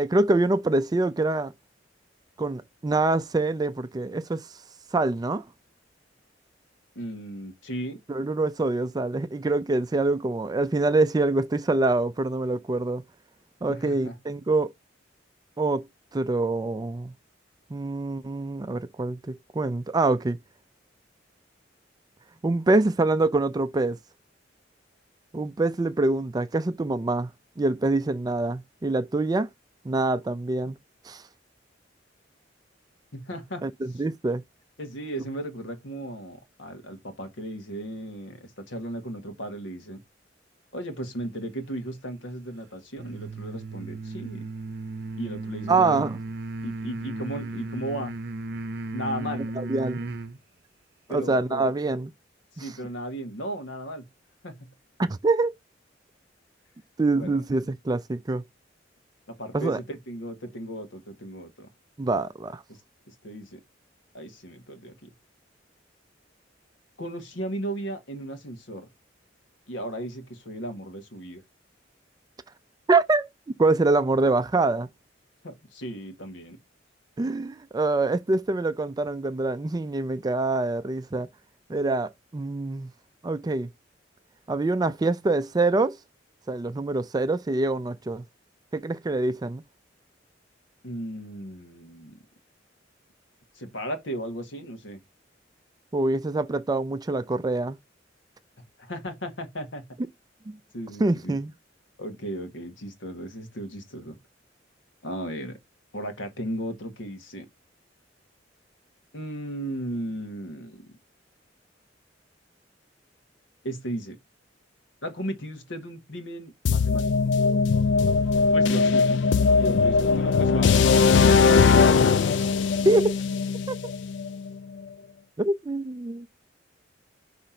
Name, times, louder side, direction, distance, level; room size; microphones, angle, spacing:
voice 1, 0.0-1.5 2.4-4.4 4.9-5.4 8.1-13.0 13.6-14.7 15.6-15.9 16.1-17.1 17.7-20.4 22.4-24.0 25.3-27.3 27.6-29.5 29.9-30.7 31.1-31.2 33.6-34.4 45.7-46.2 49.6-50.1 51.1-52.1 52.6-52.7 55.0-55.5 57.0-58.4 59.5-59.8 62.0-62.6 72.9-73.3 73.6-74.9 77.2-81.3 81.7-82.9 83.2-83.7 84.5-86.0 86.5-88.2 88.7-89.6 95.9-97.8 101.0-101.5 122.8-123.2 123.7-123.9 125.4-126.3, right 2 dB, 20° right, 0.4 m, -25 dB
voice 2, 6.9-8.0 13.7-14.2 33.1-33.6 34.8-40.0 40.7-44.4 45.2-46.1 46.6-48.1 48.9-49.5 51.1-51.7 52.5-54.0 54.4-54.7 57.1-57.4 59.3-61.7 62.7-62.8 63.1-63.6 64.1-65.1 67.0-68.9 69.7-71.4 75.4-76.6 90.8-92.2 93.5-95.0 98.8-99.8 100.7-101.4 102.0-104.2 105.0-105.6 105.9-107.5 109.1-110.9 113.6-114.2 115.0-117.0 118.5-119.3 119.6-121.1, right 1 dB, 85° left, 1.5 m, -35 dB
sound 1, 43.0-50.4, right 2 dB, 60° right, 0.7 m, -35 dB
sound 2, 116.7-124.5, left 5 dB, 70° left, 0.4 m, -20 dB
5.8 x 3.3 x 5.0 m
head